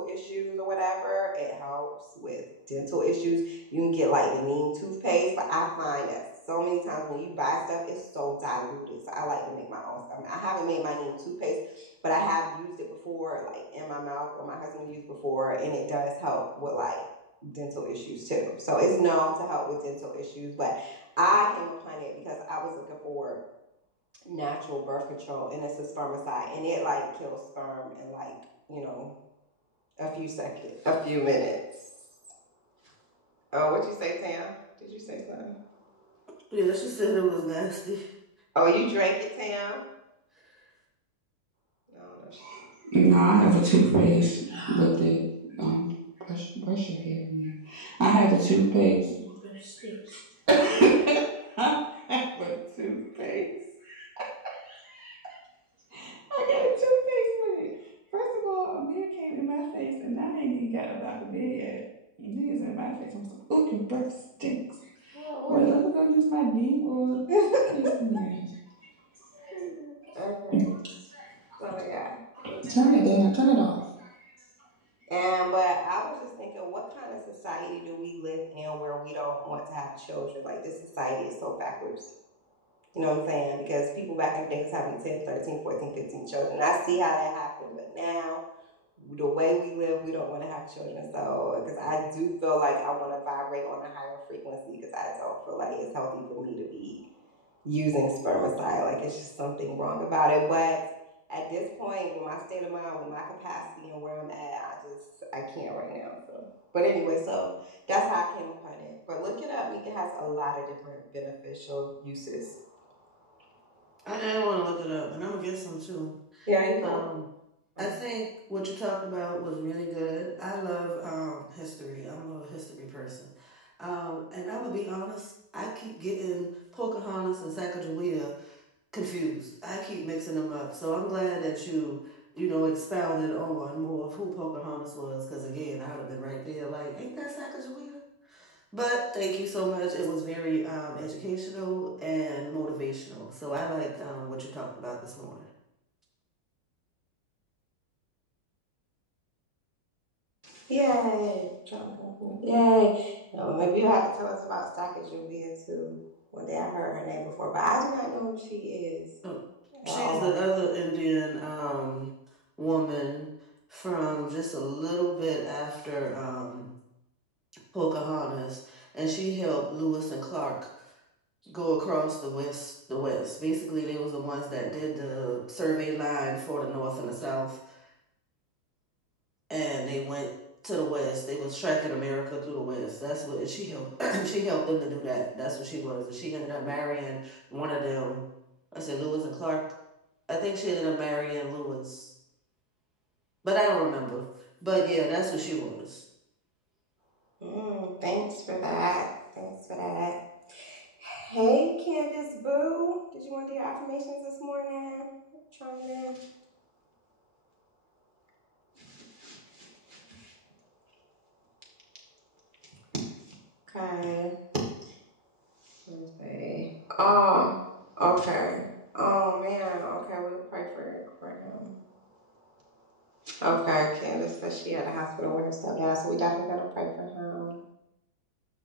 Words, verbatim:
issues or whatever, it helps with dental issues. You can get like the neem toothpaste, but I find that so many times when you buy stuff, it's so diluted. So I like to make my own stuff. I haven't made my neem toothpaste, but I have used it before, like in my mouth, or my husband used before, and it does help with like dental issues too. So it's known to help with dental issues, but I came upon it because I was looking for natural birth control, and it's a spermicide, and it like kills sperm in like, you know, a few seconds, a few minutes. Oh, what'd you say, Tam? Did you say something? Yeah, she said it was nasty. Oh, you drank it, Tam? No, no, I have a toothpaste with it. Um, brush, brush your hair in there. I have a toothpaste. I have a toothpaste. I got a toothpaste with it. First of all, Amir came in my face, and I ain't even got up out of bed yet. And niggas in my face, I'm like, ooh, your breath stinks. Well, let me go use my neem oil. Okay. What I got? Turn it down. Turn it off. And but I was just thinking, what kind of society do we live in where we don't want to have children? Like, this society is so backwards. You know what I'm saying? Because people back in the day was having ten, thirteen, fourteen, fifteen children. And I see how that happened, but now the way we live, we don't want to have children. So, because I do feel like I want to vibrate on a higher frequency, because I don't feel like it's healthy for me to be using spermicide. Like, it's just something wrong about it. But at this point, with my state of mind, with my capacity and where I'm at, I just, I can't right now. So, but anyway, so that's how I came upon it. But look it up. It has a lot of different beneficial uses. I didn't want to look it up, and I'm going to get some too. Yeah, you know. Um, I think what you talked about was really good. I love um, history. I'm a history person. Um, and I would be honest, I keep getting Pocahontas and Sacagawea confused. I keep mixing them up. So I'm glad that you, you know, expounded on more of who Pocahontas was, because again, I would have been right there like, ain't that Sacagawea? But thank you so much. It was very um, educational and motivational. So I like um, what you talked about this morning. Yay! Yay! No, maybe you have to tell us about Sacagawea too. One day I heard her name before, but I do not know who she is. Oh, she's um, the other Indian um, woman from just a little bit after um, Pocahontas, and she helped Lewis and Clark go across the west. The west. Basically, they was the ones that did the survey line for the north and the south, and they went to the west. They was tracking America through the west. That's what she helped. She helped them to do that. That's what she was. And she ended up marrying one of them. I said Lewis and Clark. I think she ended up marrying Lewis, but I don't remember. But yeah, that's what she was. Mm, thanks for that. Thanks for that. Hey, Candace Boo, did you want to do your affirmations this morning? Chime in. Okay. Okay. Oh, okay. Oh, man. Okay, we'll pray for, for him. Okay, Candace said she had a hospital with her stepdad, so we definitely gotta pray for him.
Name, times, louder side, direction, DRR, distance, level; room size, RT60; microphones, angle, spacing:
voice 1, 0.0-1.9 2.2-2.4 2.7-6.2 6.5-17.0 17.4-23.4 24.3-28.3 28.7-29.1 30.0-31.6 33.5-34.5 34.8-35.5 38.5-39.8 41.9-42.4 65.1-65.7 67.3-67.7 69.3-70.7 71.6-72.2 72.4-72.6 75.1-77.2 77.4-81.9 82.9-88.4 89.0-97.0 97.6-100.8 101.3-105.0 105.3-106.5 106.7-107.5 107.9-112.4 116.5-117.0 117.8-117.9 150.4-156.0 156.3-159.1 159.7-160.3 197.4-199.1 199.4-200.1 200.5-205.1 205.6-206.3 208.8-210.3 213.7-214.3 215.9-216.7 217.0-217.6 218.0-218.7 218.9-221.7 223.3-227.6, right 1 dB, 25° right, -2 dB, 2.2 m, -30 dB
voice 2, 36.5-38.1 114.0-116.5 116.8-117.2 117.8-125.3 125.5-128.6 128.9-138.0 138.3-145.5 159.2-159.4 159.9-162.1 162.6-163.3 163.7-166.7 167.7-170.6 171.4-177.6 179.5-180.3 180.6-188.3 188.7-189.6 190.3-192.1 193.4-194.2 194.6-196.0, right 2 dB, ahead, -4 dB, 2.4 m, -32 dB
voice 3, 42.9-45.2 45.6-45.9 46.2-50.2 50.5-53.4 53.8-54.3 54.6-55.2 55.9-57.7 58.1-61.8 62.2-64.0 64.4-64.6 65.1-67.2 67.7-68.4 69.4-69.5 70.5-70.6 71.1-71.3 72.4-74.1, right 3 dB, 50° right, -4 dB, 2.3 m, -25 dB
13.5 x 6.0 x 5.0 m, 0.84 s
omnidirectional pair, 2.1 m